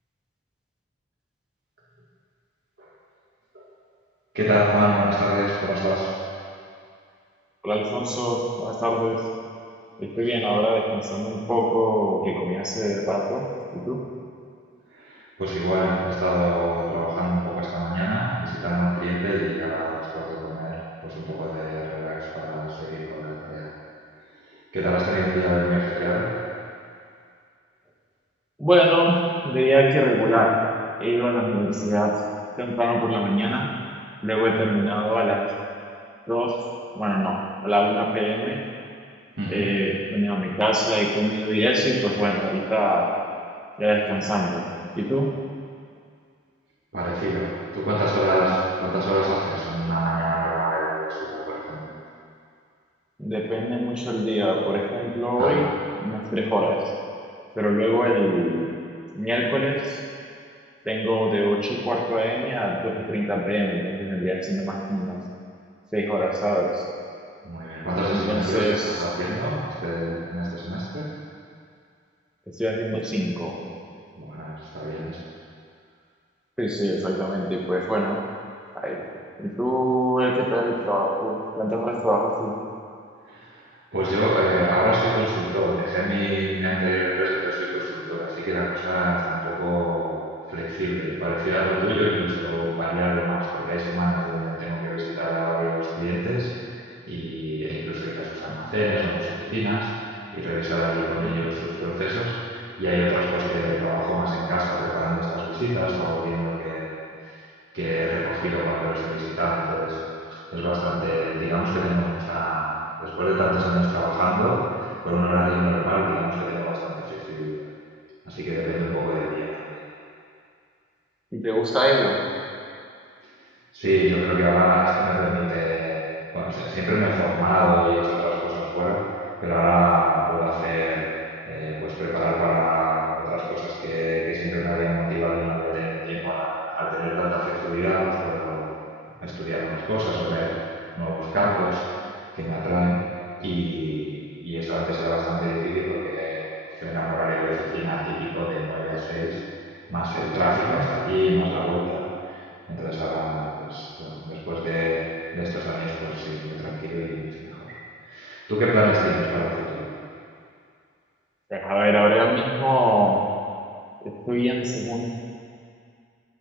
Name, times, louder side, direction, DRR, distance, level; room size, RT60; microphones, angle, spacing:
voice 1, 4.3-6.2 14.9-20.7 21.0-23.7 24.5-26.3 39.4-39.6 46.9-51.9 55.4-55.6 67.4-71.1 74.2-75.2 83.3-83.6 83.9-96.8 97.1-99.9 100.3-106.9 107.3-107.4 107.7-110.0 110.3-117.7 118.3-119.8 123.7-126.0 126.3-131.1 131.5-138.7 139.2-140.5 141.0-141.8 142.1-143.0 143.4-149.4 149.9-152.4 152.7-155.0 155.3-157.7 158.1-159.9, right 1 dB, 75° right, -8 dB, 2.3 m, -25 dB
voice 2, 7.6-9.2 10.0-13.5 13.7-14.0 28.6-30.6 31.0-32.1 32.6-33.7 34.2-35.4 36.3-36.6 37.0-37.4 37.6-38.6 39.5-43.1 43.8-44.7 45.0-45.3 53.2-55.7 56.0-56.8 57.6-58.7 59.1-60.0 60.9-65.2 65.9-66.8 68.1-68.9 72.6-73.6 76.6-78.2 78.8-79.0 79.4-82.5 101.2-101.4 121.3-122.2 150.7-150.9 161.5-163.2 164.0-165.0, equal, 5° right, -4 dB, 1.7 m, -23 dB
24.0 x 9.9 x 4.2 m, 2.3 s
head